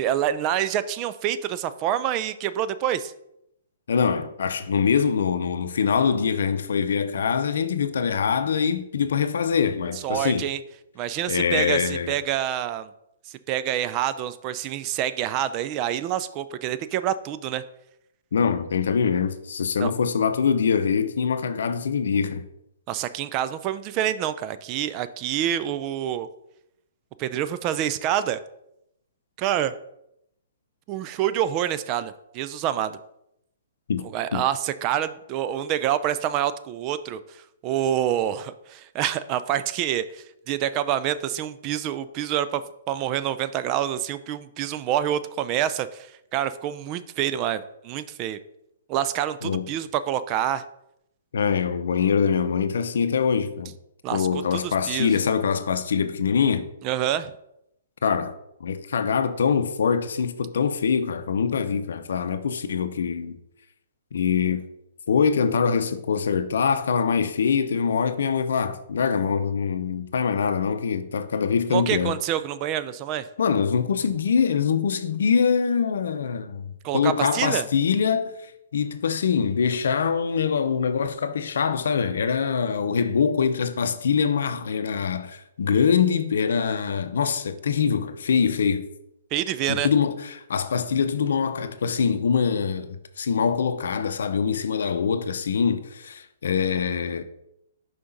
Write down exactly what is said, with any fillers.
Lá eles já tinham feito dessa forma e quebrou depois? Não, não, acho, no mesmo, no, no, no final do dia que a gente foi ver a casa, a gente viu que estava errado e pediu para refazer. Mas, tipo Sorte, assim, hein? Imagina se pega, se é, pega, se pega errado, vamos por cima e segue errado, aí, aí lascou, porque daí tem que quebrar tudo, né? não, tem também mesmo. Se você não Não. fosse lá todo dia ver, tinha uma cagada todo dia, cara. Nossa, aqui em casa não foi muito diferente, não, cara. Aqui, aqui o, o pedreiro foi fazer a escada, cara, um show de horror na escada. Jesus amado. O ga- Nossa, cara, o- um degrau parece estar mais alto que o outro. O... A parte que de, de acabamento, assim, um piso, o piso era pra, pra morrer noventa graus, assim, o pi- um piso morre, o outro começa. Cara, ficou muito feio demais, muito feio. Lascaram tudo o piso pra colocar, É, o banheiro da minha mãe tá assim até hoje, cara. Tipo, lascou aquelas tudo os pastilhas, pisos. sabe aquelas pastilhas pequenininhas? Aham. Cara, mas cagaram tão forte assim, ficou tão feio, cara, que eu nunca vi, cara. Falei, ah, não é possível que. E foi, tentaram res- consertar, ficava mais feio. Teve uma hora que minha mãe falou, ah, larga a mão, não faz mais nada, não, que tá cada vez Mas o ficando que pior. aconteceu no banheiro da sua mãe? Mano, eles não conseguiam, eles não conseguiam Colocar a colocar a pastilha? pastilha e, tipo assim, deixar um negócio, um negócio caprichado, sabe? Era o reboco entre as pastilhas, mar- era grande, era. Nossa, é terrível, cara. Feio, feio. Feio de ver, E tudo, né? mal- as pastilhas tudo mal, tipo assim, uma assim, mal colocada, sabe? Uma em cima da outra, assim. É,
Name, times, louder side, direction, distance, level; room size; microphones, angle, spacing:
voice 1, 0.0-3.1 10.0-10.6 11.0-12.9 13.3-17.6 19.8-19.9 22.9-26.3 27.2-28.4 29.4-29.7 30.9-33.0 34.1-42.6 42.9-48.4 48.9-50.6 54.0-55.1 56.8-57.3 71.7-73.3 76.8-77.7 89.3-89.9, right 11 dB, 35° right, 0.4 m, -27 dB
voice 2, 3.9-10.5 11.3-12.2 18.3-22.4 33.9-34.0 34.3-34.4 49.4-49.6 51.3-53.7 54.1-56.6 58.0-58.3 58.6-63.4 64.1-64.6 65.1-72.1 73.4-78.3 78.7-88.9 89.7-97.2, left 6 dB, 65° left, 0.6 m, -24 dB
5.6 x 5.2 x 3.9 m
figure-of-eight pair, 120°, 0 cm